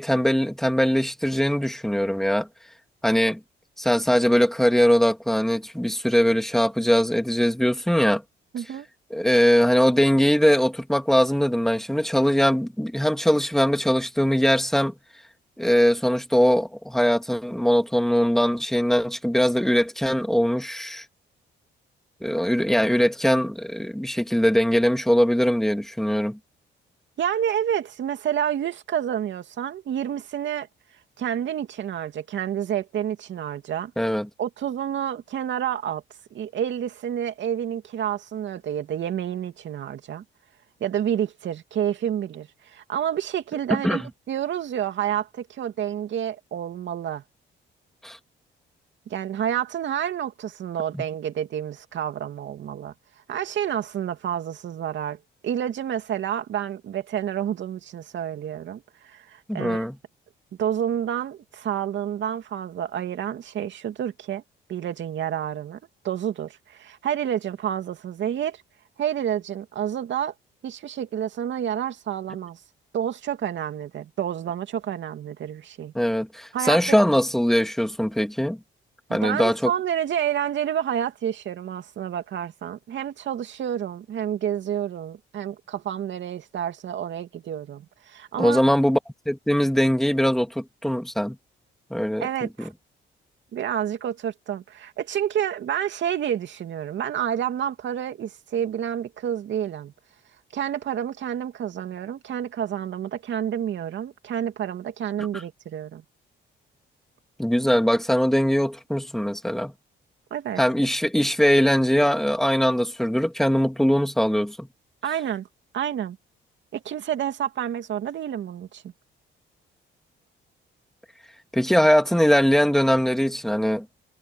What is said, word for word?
tembel tembelleştireceğini düşünüyorum ya. Hani sen sadece böyle kariyer odaklı hani bir süre böyle şey yapacağız edeceğiz diyorsun ya. Hı hı. Ee, hani o dengeyi de oturtmak lazım dedim ben şimdi. Çalış yani hem çalışıp hem de çalıştığımı yersem e, sonuçta o hayatın monotonluğundan şeyinden çıkıp biraz da üretken olmuş e, üre- yani üretken e, bir şekilde dengelemiş olabilirim diye düşünüyorum. Yani evet, mesela yüz kazanıyorsan yirmisini kendin için harca, kendi zevklerin için harca. Evet. otuzunu kenara at, ellisini evinin kirasını öde ya da yemeğin için harca. Ya da biriktir, keyfin bilir. Ama bir şekilde hani hep diyoruz ya, hayattaki o denge olmalı. Yani hayatın her noktasında o denge dediğimiz kavram olmalı. Her şeyin aslında fazlası zarar. İlacı mesela, ben veteriner olduğum için söylüyorum. Ee, Hı. Dozundan, sağlığından fazla ayıran şey şudur ki, bir ilacın yararını, dozudur. Her ilacın fazlası zehir, her ilacın azı da hiçbir şekilde sana yarar sağlamaz. Doz çok önemlidir. Dozlama çok önemlidir bir şey. Evet. Sen şu an Hayattaki nasıl yaşıyorsun peki? Hani Ben daha çok son derece eğlenceli bir hayat yaşıyorum aslına bakarsan. Hem çalışıyorum, hem geziyorum, hem kafam nereye isterse oraya gidiyorum. o Ama zaman bu bahsettiğimiz dengeyi biraz oturttun sen. Öyle evet, çünkü. birazcık oturttum. E çünkü ben şey diye düşünüyorum. Ben ailemden para isteyebilen bir kız değilim. Kendi paramı kendim kazanıyorum. Kendi kazandığımı da kendim yiyorum. Kendi paramı da kendim biriktiriyorum. Güzel. Bak sen o dengeyi oturtmuşsun mesela. Evet. Hem iş, iş ve eğlenceyi a- aynı anda sürdürüp kendi mutluluğunu sağlıyorsun. Aynen. Aynen. E kimseye de hesap vermek zorunda değilim bunun için. Peki hayatın ilerleyen dönemleri için hani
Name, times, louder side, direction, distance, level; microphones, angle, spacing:
voice 1, 0.0-2.5 3.0-3.4 3.8-8.2 9.1-14.9 15.6-21.0 22.2-26.4 34.0-34.3 43.8-44.0 48.0-48.2 50.9-51.0 59.5-60.0 75.9-78.6 79.1-79.7 88.4-89.0 89.2-91.4 91.9-92.3 107.4-109.7 110.6-114.7 121.5-123.8, equal, ahead, 3.2 m, -21 dB
voice 2, 8.5-8.9 27.2-30.7 31.2-33.9 34.4-36.0 36.3-40.2 40.8-47.2 49.1-52.9 53.3-55.2 55.4-59.9 60.6-64.4 64.7-65.8 66.0-68.6 69.0-70.3 70.6-72.6 72.9-75.9 76.5-77.0 79.1-88.6 92.2-92.7 93.5-99.9 100.5-106.0 110.3-110.6 115.0-115.5 115.7-116.2 116.7-118.8, right 10 dB, 65° right, 2.7 m, -29 dB
cardioid pair, 90°, 20 cm